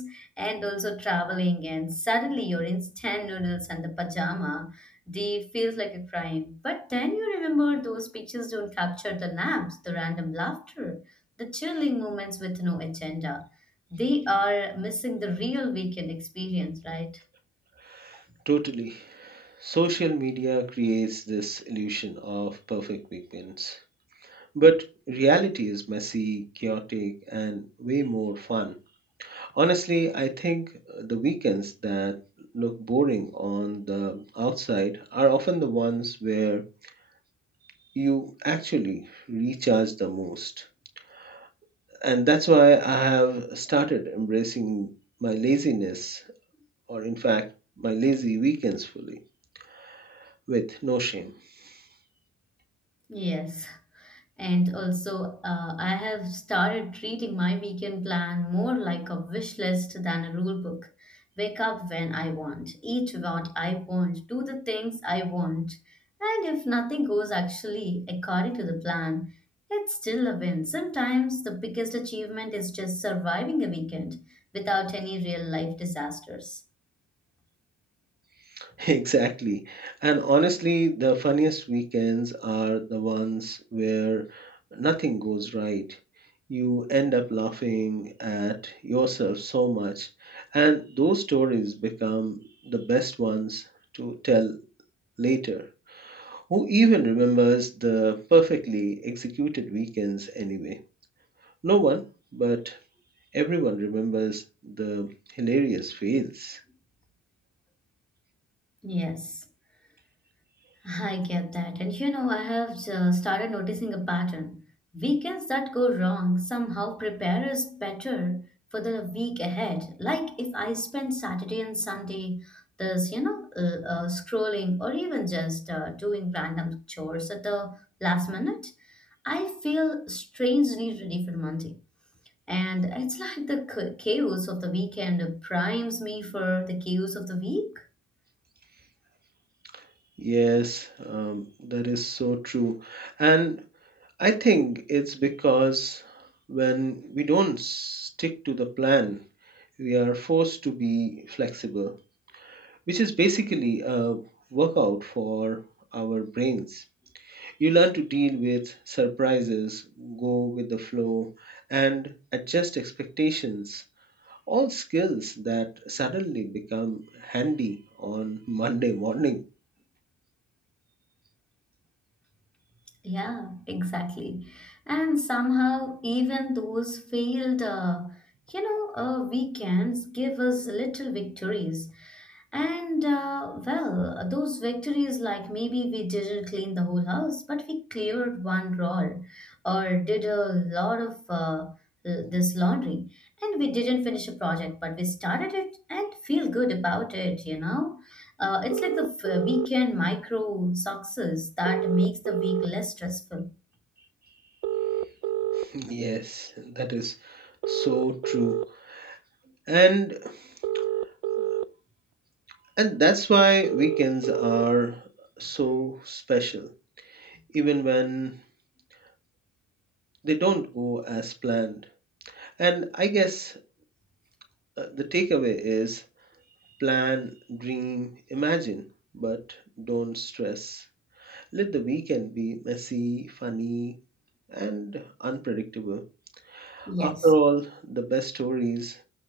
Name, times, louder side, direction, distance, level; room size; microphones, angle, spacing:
voice 1, 0.0-11.0 11.4-13.5 13.9-17.2 53.1-65.8 66.2-69.3 69.7-74.2 74.5-76.6 108.8-109.4 110.8-114.6 114.9-129.0 129.2-131.8 132.5-137.9 173.0-178.2 178.5-191.7 192.0-203.5 236.9-237.2, left 1 dB, 5° left, 2.4 m, -29 dB
voice 2, 17.8-23.8 24.2-24.8 25.1-28.7 29.2-32.1 32.5-36.6 38.0-40.7 41.1-41.5 42.0-44.9 45.2-46.2 46.9-47.4 47.8-49.2 49.7-51.3 51.6-51.8 78.6-86.0 86.5-92.3 92.6-93.7 93.9-94.6 95.2-100.8 101.6-102.0 102.3-102.8 103.3-106.6 139.7-139.8 140.2-143.6 144.2-149.2 149.8-151.9 152.3-154.2 154.5-155.6 155.9-156.8 157.3-163.8 164.3-169.4 205.5-209.2 209.7-210.5 211.4-211.5 212.8-215.0 215.4-216.7 217.1-218.3 220.2-221.8 222.3-223.6 224.8-226.0 226.8-228.8 229.1-230.8 231.2-233.9 234.5-236.0 236.5-239.0, right 3 dB, 30° right, 1.7 m, -26 dB
sound 1, 198.7-199.7 201.6-202.7 204.6-205.6 207.6-208.6 210.6-211.6 213.6-214.6, right 13 dB, 85° right, 0.6 m, -27 dB
7.9 x 6.2 x 3.7 m
cardioid pair, 90°, 30 cm